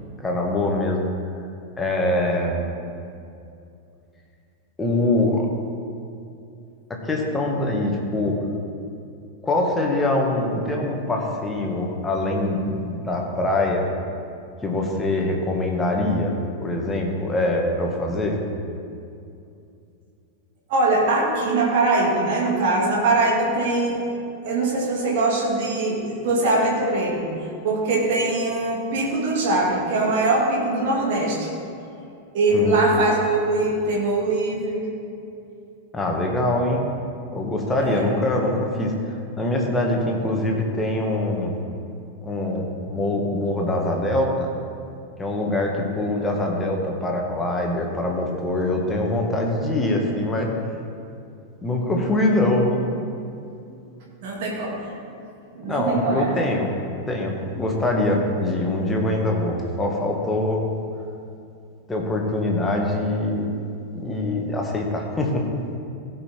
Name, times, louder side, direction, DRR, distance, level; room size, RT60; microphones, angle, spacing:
voice 1, 0.2-1.0 1.8-2.6 4.8-5.5 6.9-8.4 9.4-13.9 14.6-16.3 16.6-18.4 32.5-32.8 35.9-36.8 37.3-41.5 42.2-44.5 45.2-50.5 51.6-52.7 55.7-56.7 57.1-60.6 61.9-63.6 63.9-65.4, left 1 dB, 15° left, 0 dB, 1.6 m, -23 dB
voice 2, 20.7-24.0 24.4-27.3 27.6-31.5 32.3-34.9 37.8-38.4 54.2-54.8 55.6-56.4, right 2 dB, 50° right, -3 dB, 2.2 m, -22 dB
16.0 x 5.4 x 4.6 m, 2.6 s
figure-of-eight pair, 90°, 0 cm